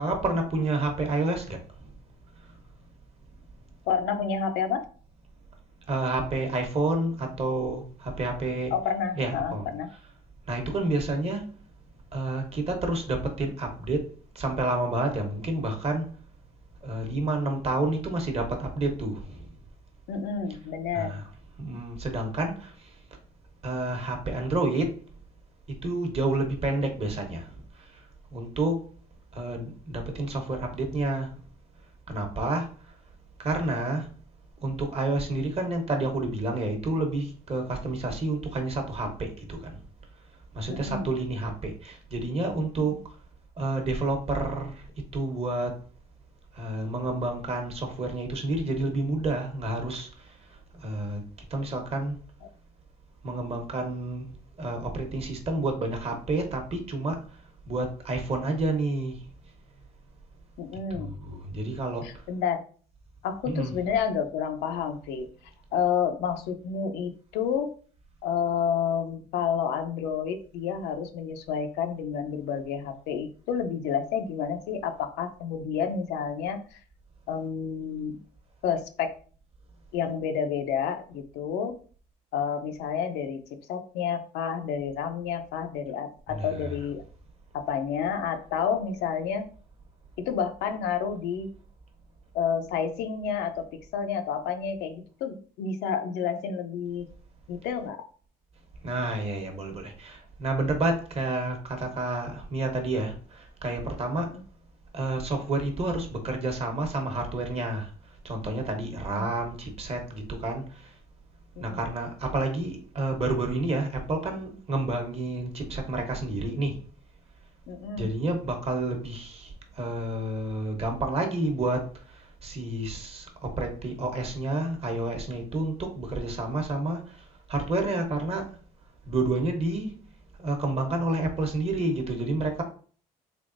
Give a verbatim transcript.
Kakak pernah punya H P iOS gak? Pernah punya H P apa? Eh, H P iPhone atau H P-H P Oh pernah, ya? ah, Oh. pernah. Nah itu kan biasanya eh, kita terus dapetin update sampai lama banget ya. Mungkin bahkan eh, lima enam tahun itu masih dapat update tuh. Mm-mm, bener. Nah, mm, sedangkan eh, H P Android itu jauh lebih pendek biasanya untuk eh, dapetin software update-nya. Kenapa? Karena untuk iOS sendiri kan yang tadi aku udah bilang ya itu lebih ke customisasi untuk hanya satu H P gitu kan. Maksudnya satu Mm-mm. lini H P. Jadinya untuk eh, developer itu buat eh, mengembangkan softwarenya itu sendiri jadi lebih mudah. Nggak harus eh, kita misalkan mengembangkan eh, operating system buat banyak H P tapi cuma buat iPhone aja nih gitu. Mm-mm. Jadi kalau Bentar, aku tuh mm, sebenarnya agak kurang paham, Vi. Eh, maksudmu itu em, kalau Android dia harus menyesuaikan dengan berbagai H P itu lebih jelasnya gimana sih? Apakah kemudian misalnya em, ke spek yang beda-beda gitu, eh, misalnya dari chipsetnya kah, dari RAM-nya kah, dari a- atau nah dari apanya, atau misalnya itu bahkan ngaruh di eh, sizingnya atau pixelnya atau apanya kayak gitu tuh bisa jelasin lebih detail nggak? nah ya ya boleh boleh. Nah bener banget kayak kata Kak Mia tadi ya. Kayak pertama eh, software itu harus bekerja sama sama hardware-nya. Contohnya tadi RAM, chipset gitu kan. Nah, Mm-mm. karena apalagi eh, baru-baru ini ya Apple kan ngembangin chipset mereka sendiri nih. Mm-mm. Jadinya bakal lebih eh, gampang lagi buat si s- operating O S-nya, iOS-nya itu untuk bekerja sama sama hardware-nya karena dua-duanya dikembangkan oleh Apple sendiri gitu. Jadi mereka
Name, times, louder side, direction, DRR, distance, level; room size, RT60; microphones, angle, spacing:
voice 1, 0.0-1.6 5.9-8.7 9.2-9.6 10.5-11.5 12.1-14.0 14.3-16.1 16.8-19.4 20.9-21.2 21.6-22.7 23.6-24.9 25.8-27.5 28.3-28.9 29.3-31.3 32.1-32.7 33.4-34.1 34.6-39.8 40.5-42.9 43.6-44.8 45.1-45.7 46.5-50.1 50.7-51.2 51.5-52.1 53.2-54.3 54.6-57.2 57.7-59.2 60.9-62.1 63.5-63.7 86.3-86.5 98.8-104.3 104.9-107.9 108.2-110.8 111.6-116.8 118.0-121.9 122.4-127.2 127.5-128.5 129.1-130.0 130.4-132.6, right 2 dB, 35° right, 3 dB, 1.0 m, -29 dB
voice 2, 3.9-4.8 8.7-9.9 20.1-21.2 40.7-41.1 42.8-43.0 60.6-61.1 62.0-62.6 63.2-65.3 65.7-67.7 68.2-76.8 77.3-78.2 78.6-79.2 79.9-81.8 82.3-83.4 83.7-87.0 87.5-89.5 90.2-91.5 92.3-93.7 93.9-97.1 97.5-98.0 104.2-104.4 109.1-109.3 111.6-111.8 117.7-118.1, left 7 dB, 85° left, 7 dB, 0.5 m, -30 dB
3.4 x 3.4 x 2.5 m, 0.42 s
cardioid pair, 110°, 17 cm